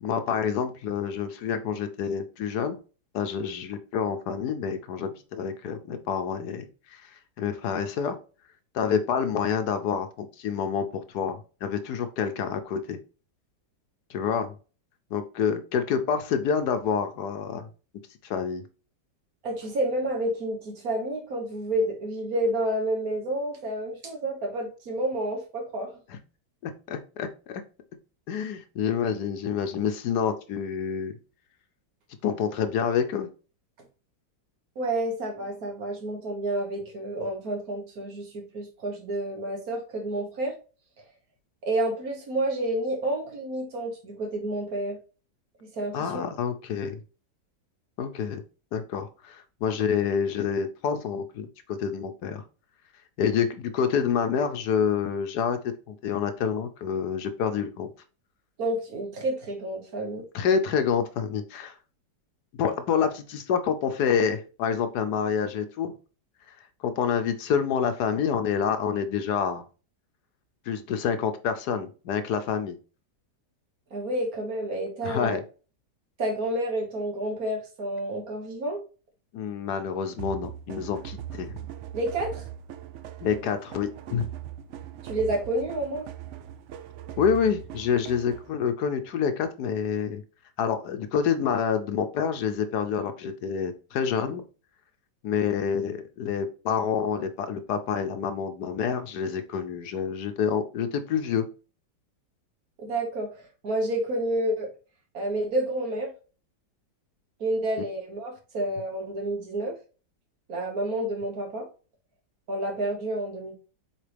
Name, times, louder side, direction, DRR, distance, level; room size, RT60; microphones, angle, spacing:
voice 1, 0.0-2.8 3.1-7.0 7.4-8.2 8.7-13.0 14.1-14.5 15.1-17.7 18.2-18.6 26.1-26.2 26.6-27.6 28.3-31.1 32.2-33.3 45.9-47.0 48.0-48.4 48.7-52.4 53.2-55.6 55.9-57.9 60.3-61.7 62.6-65.9 66.8-69.6 70.7-72.8 75.0-75.4 79.3-81.7 83.2-84.3 87.2-90.2 90.6-94.4 95.2-101.5, left 7 dB, 70° left, 9 dB, 1.2 m, -27 dB
voice 2, 19.4-25.9 34.8-40.6 41.6-45.0 45.7-46.2 58.6-60.3 73.9-75.4 76.2-78.8 81.9-82.5 85.0-86.1 102.8-104.7 105.1-106.1 107.4-109.8 110.5-111.7 112.5-113.5, right 1 dB, 55° right, 2 dB, 1.8 m, -29 dB
sound 1, 80.2-88.6, right 11 dB, 75° right, 0.6 m, -40 dB
7.3 x 4.3 x 3.4 m, 0.36 s
omnidirectional pair, 1.9 m